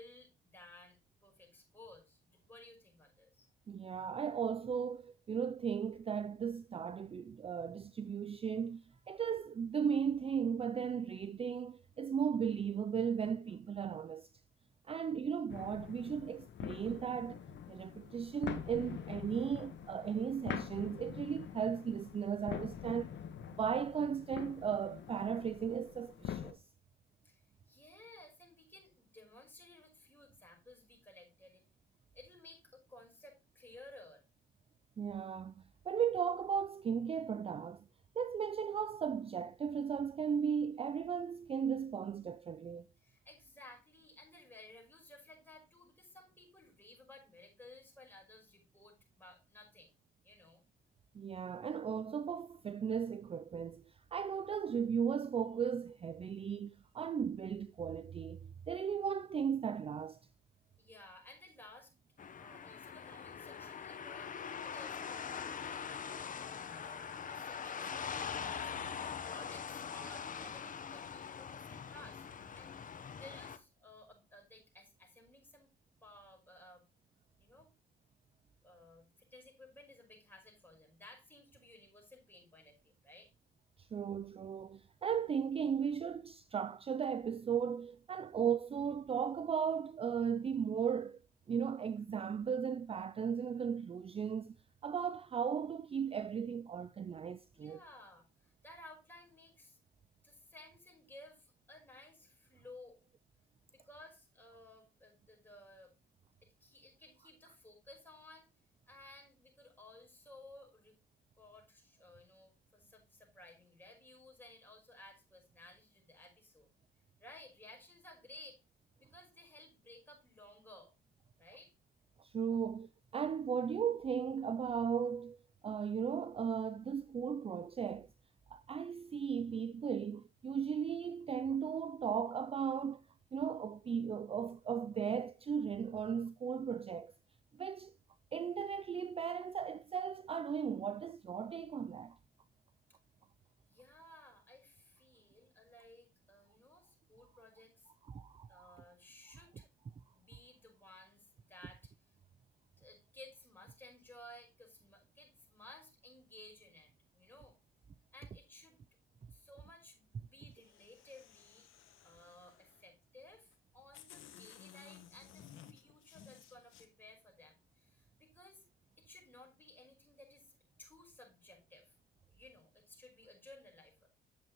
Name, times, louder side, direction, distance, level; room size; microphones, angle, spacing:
voice 1, 0.0-3.5 27.2-31.6 32.1-34.2 43.0-49.9 50.2-50.6 60.8-61.9 62.4-68.7 69.1-72.3 72.5-72.7 73.2-75.7 76.0-76.8 77.4-77.7 78.6-83.3 97.5-99.8 100.2-103.0 103.7-105.9 106.4-108.5 108.9-111.0 111.4-116.7 117.2-118.6 119.0-120.9 121.4-121.7 143.7-147.9 148.5-149.7 150.1-152.1 152.8-157.6 158.1-158.8 159.3-161.7 162.0-168.6 169.0-171.9 172.3-174.1, left 1 dB, 10° left, 5.6 m, -57 dB
voice 2, 3.7-8.8 9.1-14.3 14.9-17.4 17.7-23.2 23.5-26.6 35.0-35.5 35.9-37.9 38.2-42.9 51.1-60.2 83.8-91.2 91.5-94.6 94.8-97.8 122.2-122.9 123.1-125.4 125.6-128.1 128.5-133.0 133.3-137.1 137.5-137.9 138.3-142.2 148.1-148.8, right 7 dB, 30° right, 0.4 m, -36 dB
sound 1, 15.5-26.5, left 9 dB, 65° left, 1.2 m, -45 dB
Cars shoosing, 62.2-73.6, left 7 dB, 40° left, 0.9 m, -43 dB
sound 2, 160.5-162.9 163.5-163.6 163.9-166.9, left 10 dB, 85° left, 1.4 m, -58 dB
10.0 x 7.5 x 3.0 m
cardioid pair, 90°, 20 cm